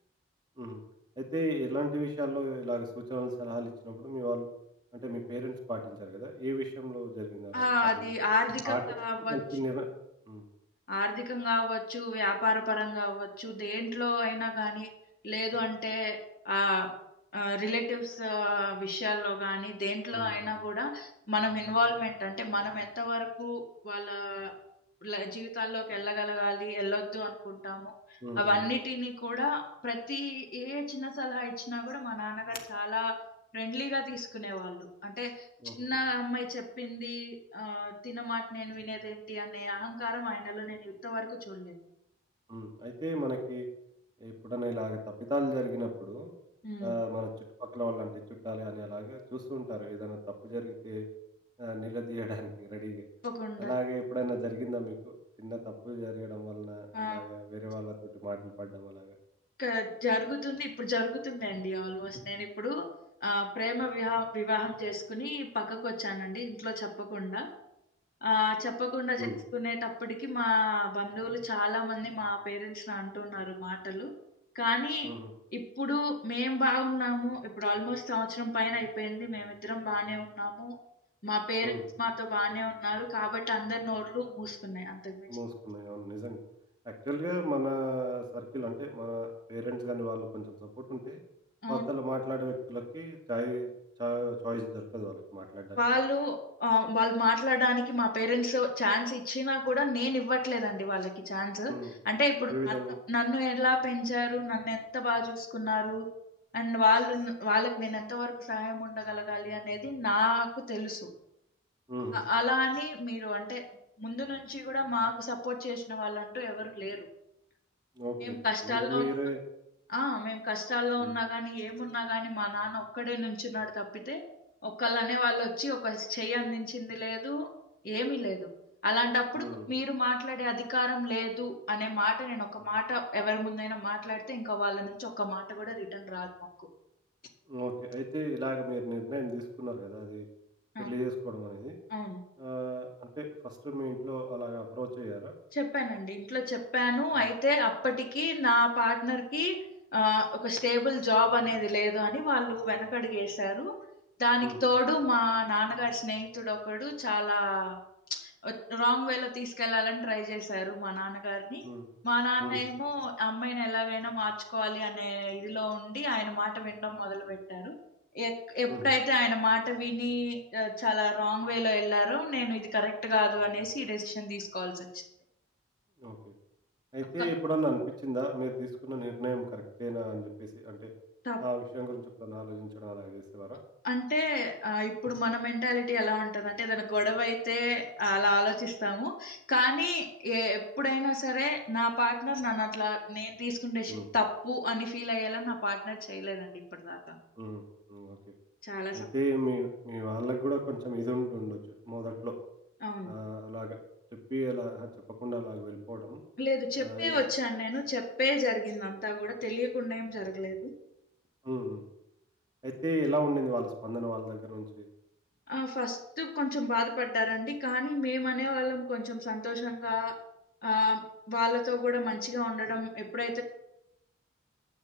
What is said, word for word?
హ్మ్. అయితే ఎలాంటి విషయాల్లో ఇలాగ సూచనలు, సలహాలిచ్చినప్పుడు మీ వాళ్ళు అంటే మీ పేరెంట్స్ పాటించారు గదా! ఏ విషయంలో ఆ! జరిగిందది? అది అది ఆర్థికంగా ఆటోమేటిక్‌గా అవ్వచ్చు. నిర హ్మ్. ఆర్థికంగా అవ్వచ్చు, వ్యాపార పరంగా అవ్వచ్చు, దేంట్లో అయినా గానీ, లేదు అంటే ఆహ్, ఆహ్, రిలేటివ్స్ విషయాల్లో గానీ, దేంట్లో హ్మ్. అయినా గూడా మనం ఇన్వాల్వ్‌మెంట్ అంటే మనం ఎంత వరకు వాళ్ళ ల జీవితాల్లోకెళ్ళగలగాలి, ఎళ్ళొద్దు అనుకుంటామో, హ్మ్. హ్మ్. అవన్నిటిని కూడా ప్రతి ఏ చిన్న సలహా ఇచ్చినా గూడా మా నాన్నగారు చాలా ఫ్రెండ్లీగా తీసుకునేవాళ్ళు. అంటే చిన్న ఓకే. అమ్మాయి చెప్పింది ఆహ్, తిన మాట నేను వినేదేంటి అనే అహంకారం ఆయనలో నేను ఇంతవరకు చూడలేదు. హ్మ్. అయితే మనకి ఎప్పుడన్నా ఇలాగ తప్పిదాలు జరిగినప్పుడు హ్మ్. ఆహ్, మన చుట్టుపక్కల వాళ్ళంటే చుట్టాలు గాని అలాగా చూస్తూ ఉంటారు. ఏదైనా తప్పు జరిగితే ఆహ్, నిలదీయడానికి రెడీగా. తప్పకుండా. అలాగే ఎప్పుడైనా జరిగిందా మీకు? చిన్న తప్పు జరగడం వలన ఆ! ఇలాగ వేరే వాళ్ళతోటి మాటలు పడడం అలాగా? క జరుగుతుంది. ఇప్పుడు జరుగుతుందండి ఆల్‌మోస్ట్. నేనిప్పుడు ఆహ్, ప్రేమ విహా వివాహం చేసుకొని పక్కకొచ్చానండి ఇంట్లో చెప్పకుండా. ఆహ్, చెప్పకుండా హ్మ్. చేసుకునేటప్పటికి మా బంధువులు చాలా మంది మా పేరెంట్స్‌ని అంటున్నారు మాటలు. కానీ హుహు. ఇప్పుడు మేము బాగున్నాము. ఇప్పుడు ఆల్‌మోస్ట్ సంవత్సరం పైన అయిపోయింది. మేమిద్దరం బానే ఉన్నాము. మా హ్మ్. పేరెంట్స్ మాతో బానే ఉన్నారు. కాబట్టి అందరి నోర్లు మూసుకున్నాయి. అంతకు మించి మూసుకున్నాయి. అవును. నిజంగా. యాక్చువల్‌గా మన సర్కిల్ అంటే మన పేరెంట్స్ గాని వాళ్ళు కొంచెం సపోర్ట్ ఉంటే అవును. అవతల మాట్లాడే వ్యక్తులకి చాయ్ చా చాయిస్ దొరకదు వాళ్ళకి మాట్లాడడానికి. వాళ్ళు ఆహ్, వాళ్ళు మాట్లాడడానికి మా పేరెంట్స్ ఛాన్స్ ఇచ్చినా కూడా నేనివ్వట్లేదండి వాళ్ళకి ఛాన్స్. హ్మ్. అంటే ఇప్పుడు ఏ నన్ను విధంగా? నన్ను ఎలా పెంచారు, నన్నెంత బా చూసుకున్నారు, అండ్ వాళ్ళు వాళ్ళకి నేనెంత వరకు సహాయం ఉండగలగాలి అనేది నాకు తెలుసు. అ హుహుహు. అలా అని మీరు అంటే ముందు నుంచి గూడా మాకు సపోర్ట్ చేసిన వాళ్ళంటూ ఎవరు లేరు. ఓకే. మేము మీకు కష్టాల్లో మీరే ఆ! మేము కష్టాల్లో హ్మ్. ఉన్నా గాని, ఏమున్నా గాని మా నాన్న ఒక్కడే నుంచున్నాడు తప్పితే, ఒకళ్ళనే వాళ్ళొచ్చి ఒక చెయ్యి అందించింది లేదు, ఏమీ లేదు. అలాంటప్పుడు హ్మ్. మీరు మాట్లాడే అధికారం లేదు అనే మాట నేనొక మాట ఎవరి ముందైనా మాట్లాడితే ఇంకా వాళ్ళ నుంచి ఒక్క మాట గూడా రిటర్న్ రాదు మాకు. ఓకే. అయితే ఇలాగ మీరు నిర్ణయం తీసుకున్నారు గదా! అది ఆ! పెళ్లి జేసుకోవడం అనేది. అవును. ఆహ్, అంటే ఫస్ట్ మీ ఇంట్లో అలాగా అప్రోచ్ అయ్యారా? చెప్పానండి. ఇంట్లో చెప్పాను. హ్మ్. అయితే అప్పటికి నా పార్ట్నర్‌కి ఆహ్, ఒక స్టేబుల్ జాబ్ అనేది లేదు అని వాళ్ళు వెనకడుగేశారు. దానికి హుహు. తోడు మా నాన్నగారి స్నేహితుడొకడు చాలా రాంగ్ వేలో తీసుకెళ్లాలని ట్రై చేశారు మా నాన్నగారిని. హ్మ్. మా నాన్న హ్మ్. ఏమో అమ్మాయిని ఎలాగైనా మార్చుకోవాలి అనే ఇదిలో ఉండి ఆయన మాట వినడం మొదలుపెట్టారు. ఎక్ హుహు. ఎప్పుడైతే ఆయన మాట విని ఆహ్, చాలా రాంగ్ వేలో ఎళ్లారో నేను ఇది కరెక్ట్ కాదు అనేసి ఈ డెసిషన్ తీసుకోవాల్సొచ్చింది. ఓకే. అయితే ఒక్క ఎప్పుడన్నా అనిపిచ్చిందా? మీరు తీసుకున్న నిర్ణయం కరెక్టేనా అని జెప్పేసి? అంటే తప్ ఆ విషయం గురించి ఎప్పుడన్నా ఆలోచించడం అలాగ జేసేవారా? అంటే ఆహ్, ఇప్పుడు మన మెంటాలిటీ ఎలా ఉంటదంటే ఏదైనా గొడవైతే అలా ఆలోచిస్తాము. కానీ ఎ ఎప్పుడైనా సరే నా పార్ట్నర్ నన్నట్లా నేను తీసుకున్న డెసిషన్ హ్మ్. తప్పు అని ఫీల్ అయ్యేలా నా పార్ట్నర్ చేయలేదండి ఇప్పటిదాకా. హ్మ్. హ్మ్. ఓకే. చాలా అయితే సపోర్ట్. మీ మీ వాళ్ళకి గూడా కొంచెం ఇదుంటుండొచ్చు మొదట్లో. అవును. ఆహ్, అలాగా చెప్పి అలా అహా! చెప్పకుండా అలాగ వెళ్ళిపోవడం. లేదు చెప్పే ఆహ్, వచ్చాను నేను. చెప్పే జరిగిందంతా గూడా తెలియకుండా ఏం జరగలేదు. హ్మ్. హ్మ్. అయితే ఎలా ఉండింది వాళ్ళ స్పందన వాళ్ళ దగ్గర నుంచి? ఆ! ఫస్ట్ కొంచెం బాధపడ్డారండి. కానీ మేమనేవాళ్ళం కొంచెం సంతోషంగా ఆహ్, వాళ్ళతో గూడా మంచిగా ఉండడం ఎప్పుడైతే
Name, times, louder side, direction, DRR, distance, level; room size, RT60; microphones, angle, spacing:
voice 1, 1.2-4.5 4.9-7.7 8.0-8.1 8.6-8.8 9.3-9.9 10.3-10.4 20.1-20.6 28.2-28.6 35.6-35.7 42.5-43.7 44.2-45.0 45.3-46.3 46.8-47.3 47.6-48.1 48.4-51.1 51.6-53.0 53.6-59.2 69.2-69.4 75.0-75.3 81.6-81.8 85.3-86.4 87.1-91.2 91.7-93.7 94.0-95.8 101.7-101.9 102.5-102.9 111.9-112.2 118.0-119.4 121.0-121.1 129.3-129.7 137.5-140.3 140.8-141.8 142.4-145.3 154.4-154.6 161.6-161.9 162.4-162.6 168.7-168.9 176.0-176.3 176.9-180.9 181.4-183.6 193.9-194.1 197.4-197.6 197.9-198.2 198.9-202.3 203.1-203.8 204.3-204.9 205.2-206.2 206.8-207.1 211.4-211.8 212.6-214.9, equal, 20° right, 1 dB, 1.9 m, -35 dB
voice 2, 7.5-9.4 10.9-14.9 15.2-16.2 16.4-16.9 17.3-24.5 25.0-33.1 33.5-35.5 35.8-41.8 46.6-47.0 53.2-53.7 56.9-57.2 59.6-62.9 63.2-67.5 68.2-69.3 69.5-74.1 74.6-75.1 75.5-80.8 81.2-81.7 82.0-85.3 91.6-91.8 95.8-101.7 102.0-102.7 103.1-106.1 106.5-111.1 112.1-113.6 114.0-117.1 118.2-119.0 119.9-124.2 124.6-127.5 127.8-128.5 128.8-136.7 140.8-140.9 141.9-142.2 145.5-149.6 149.9-153.7 154.2-157.8 158.1-161.6 162.0-167.8 168.1-175.0 181.2-181.4 183.8-197.2 198.6-199.1 202.8-203.1 206.4-210.7 215.5-220.1 220.6-223.4, left 2 dB, 50° left, 3 dB, 2.1 m, -31 dB
9.6 x 9.2 x 8.2 m, 0.81 s
head